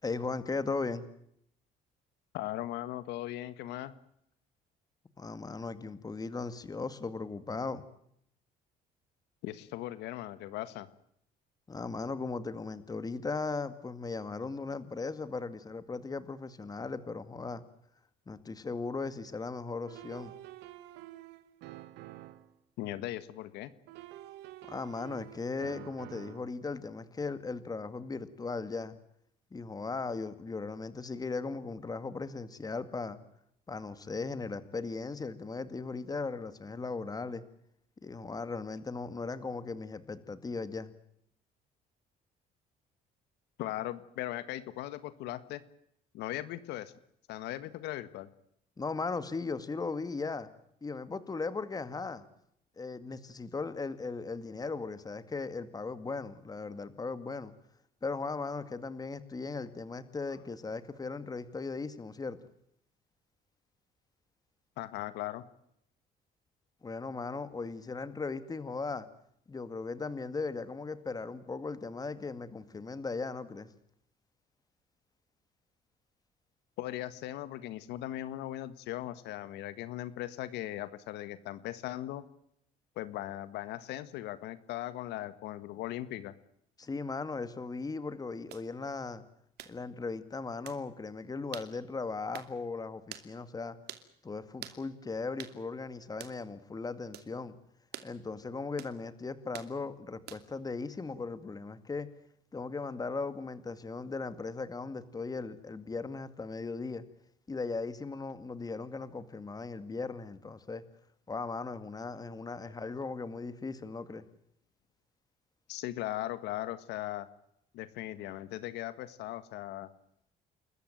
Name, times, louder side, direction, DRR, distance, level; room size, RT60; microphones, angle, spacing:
voice 1, 0.0-1.1 5.2-7.9 11.7-17.6 18.3-20.3 24.7-29.0 29.5-33.2 33.7-37.4 38.0-40.9 48.8-50.5 50.8-52.3 52.8-57.5 58.0-62.4 66.8-69.1 69.5-73.7 86.8-89.2 89.7-93.8 94.2-97.6 98.0-102.1 102.5-107.0 107.5-110.8 111.3-114.2, left 4 dB, 20° left, 12 dB, 2.2 m, -37 dB
voice 2, 2.3-3.9 9.4-10.9 22.8-23.7 43.6-45.6 46.1-46.9 47.3-48.3 64.8-65.4 76.8-82.2 82.9-86.3 112.6-112.7 115.7-117.3 117.7-119.9, left 14 dB, 85° left, 13 dB, 1.6 m, -38 dB
sound 1, 19.9-22.5 23.9-26.5, right 14 dB, 90° right, 1.6 m, -49 dB
sound 2, 88.5-88.7 89.6-89.8 90.6-90.8 91.5-91.7 92.3-92.5 93.1-93.3 93.9-94.1 94.6-94.8 95.4-95.6 96.2-96.4 97.1-97.3 97.9-98.1 98.8-99.0 99.5-99.7 100.3-100.6, right 11 dB, 75° right, 2.7 m, -45 dB
30.0 x 14.0 x 9.1 m, 0.73 s
cardioid pair, 110°, 17 cm